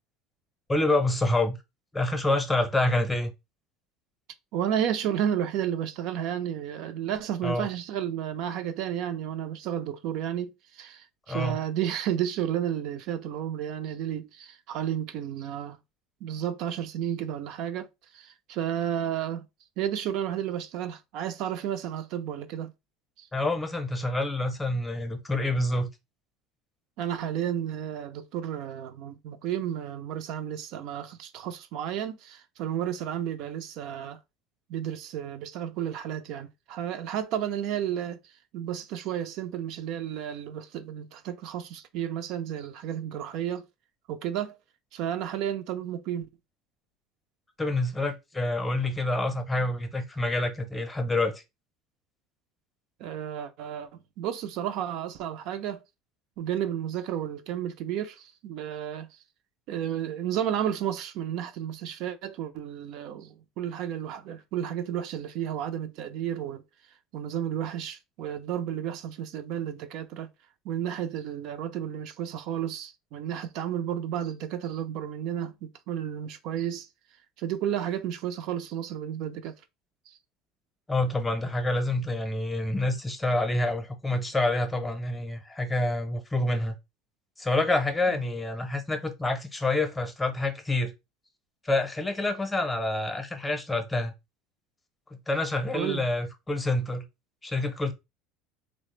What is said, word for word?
قول لي بقى بالصحاب، اخر شغلانه اشتغلتها كانت ايه؟ وانا هي الشغلانه الوحيده اللي بشتغلها يعني. للاسف ما ينفعش اه. اشتغل معاها حاجه تاني يعني، وانا بشتغل دكتور يعني. اه. فدي دي الشغلانه اللي فيها طول عمري يعني. دي لي حوالي يمكن آه، بالظبط عشر سنين كده ولا حاجه. ف هي دي الشغلانه الوحيده اللي بشتغلها. عايز تعرف ايه مثلا على الطب ولا كده؟ اه مثلا انت شغال مثلا دكتور ايه بالظبط؟ انا حاليا آه، دكتور آه، مقيم، آه، ممارس عام، لسه ما خدتش تخصص معين. فالممارس العام بيبقى لسه بيدرس، آه، بيشتغل كل الحالات يعني. الح- الحالات طبعا اللي هي ال- البسيطة شوية، السيمبل، مش اللي هي ال- اللي بت- بتحتاج تخصص كبير مثلا زي الحاجات الجراحية أو كده. فأنا حاليا طبيب مقيم. انت بالنسبه لك آه، قول لي كده اصعب حاجه واجهتك في مجالك كانت ايه لحد دلوقتي؟ آه، آه، بص، بصراحة أصعب حاجة بجانب المذاكرة والكم الكبير، ب- آه، نظام العمل في مصر من ناحية المستشفيات وال- وكل حاجة الوح... كل الحاجات الوحشة اللي فيها، وعدم التقدير و- والنظام الوحش والضرب اللي بيحصل في الاستقبال للدكاترة، ومن ناحية الرواتب اللي مش كويسة خالص، ومن ناحية التعامل برضو بعد الدكاترة اللي أكبر مننا، التعامل اللي مش كويس. فدي كلها حاجات مش كويسة خالص في مصر بالنسبة للدكاترة. اه طبعا ده حاجه لازم ت- يعني الناس تشتغل عليها او الحكومه تشتغل عليها طبعا، يعني حاجه مفروغ منها. بس اقول لك على حاجه، يعني انا حاسس ان انا كنت معاكسك شويه فاشتغلت حاجات كتير. فخليني اكلمك مثلا على اخر حاجه اشتغلتها. كنت انا شغال قول. آه، في كول سنتر، في شركه كول.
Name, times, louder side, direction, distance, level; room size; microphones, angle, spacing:
voice 1, 0.7-1.6 1.9-3.3 7.4-7.7 11.3-11.6 23.3-25.9 47.6-51.4 80.9-86.7 87.4-90.9 91.6-94.1 95.1-97.1 97.4-97.9, left 2 dB, 15° left, 0.6 m, -27 dB
voice 2, 4.5-15.8 16.2-17.9 18.1-19.4 19.8-22.7 23.2-23.3 27.0-34.2 34.7-43.6 44.1-44.6 44.9-46.3 53.0-55.8 56.4-59.2 59.7-66.6 67.1-70.3 70.6-76.9 77.4-79.5 80.1-80.2 88.1-88.2 95.7-96.0, right 10 dB, 65° right, 0.4 m, -32 dB
3.2 x 2.0 x 3.1 m
supercardioid pair, 120°, 0 cm